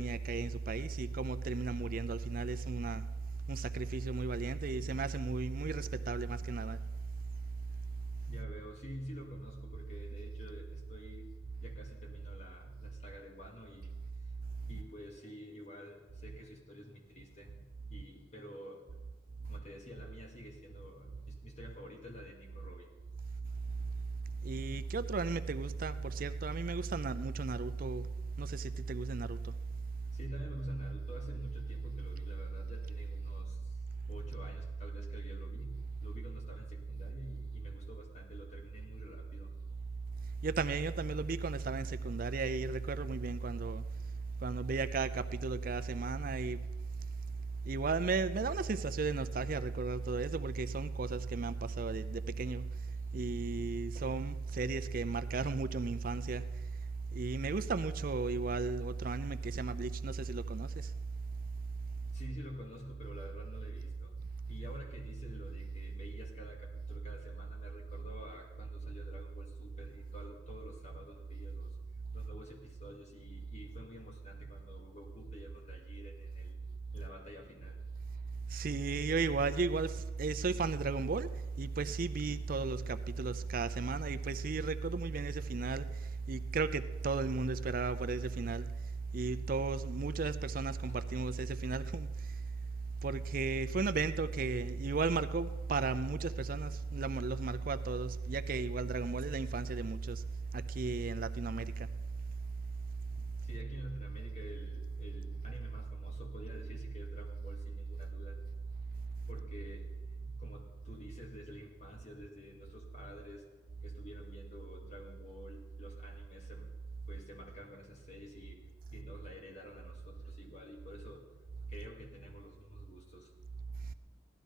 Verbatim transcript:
que hay en su país y cómo termina muriendo al final. Es una, un sacrificio muy valiente y se me hace muy, muy respetable más que nada. Ya veo, sí, sí lo conozco porque de hecho estoy, ya casi termino la, la saga de Wano y, y pues sí, igual sé que su historia es muy triste, y, pero como te decía, la mía sigue siendo, mi historia favorita es la de Nico Robin. ¿Y qué otro anime te gusta? Por cierto, a mí me gusta na- mucho Naruto, no sé si a ti te gusta Naruto. Sí, también me gusta Naruto, hace mucho tiempo que lo vi, la verdad ya tiene unos ocho años tal vez que yo lo vi, lo vi cuando estaba en secundaria y, y me gustó bastante, lo terminé muy rápido. Yo también, yo también lo vi cuando estaba en secundaria y recuerdo muy bien cuando, cuando veía cada capítulo cada semana y igual me, me da una sensación de nostalgia recordar todo eso porque son cosas que me han pasado de, de pequeño y son series que marcaron mucho mi infancia. Y me gusta mucho igual otro anime que se llama Bleach, no sé si lo conoces. Sí, sí lo conozco, pero la verdad no lo he visto. Y ahora que dices lo de que veías cada capítulo cada semana, me recordó a cuando salió Dragon Ball Super y todo, todos los sábados veía los, los nuevos episodios y, y fue muy emocionante cuando Goku peleó contra Jiren en, el, en la batalla final. Sí, yo igual, yo igual eh, soy fan de Dragon Ball y pues sí vi todos los capítulos cada semana y pues sí recuerdo muy bien ese final y creo que todo el mundo esperaba por ese final y todos, muchas personas compartimos ese final porque fue un evento que igual marcó para muchas personas, los marcó a todos, ya que igual Dragon Ball es la infancia de muchos aquí en Latinoamérica. Sí, aquí en Latinoamérica el, el anime más famoso podría decirse que es Dragon Ball sin ninguna duda, porque como tú dices, desde la infancia, desde nuestros padres que estuvieron viendo Dragon Ball, los animes pues se marcaron con esas series y, y nos la heredaron a nosotros igual y por eso creo que tenemos los mismos gustos.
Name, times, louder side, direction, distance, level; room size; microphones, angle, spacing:
voice 1, 0.0-3.0 3.5-6.8 24.4-28.0 28.4-29.4 40.4-43.8 44.4-46.6 47.7-52.6 53.1-56.4 57.1-60.7 78.5-81.3 81.6-85.9 86.3-88.7 89.1-92.1 93.0-100.2 100.8-101.7, right 4 dB, 50° right, 0.5 m, -34 dB
voice 2, 8.3-14.3 14.7-19.0 19.4-22.9 30.1-39.5 62.1-64.2 64.5-71.8 72.1-76.6 76.9-77.8 90.9-91.0 103.4-108.4 109.3-109.9 110.2-113.5 113.8-116.7 117.1-121.3 121.7-123.3, left 1 dB, 40° left, 2.4 m, -50 dB
16.5 x 12.0 x 5.4 m
head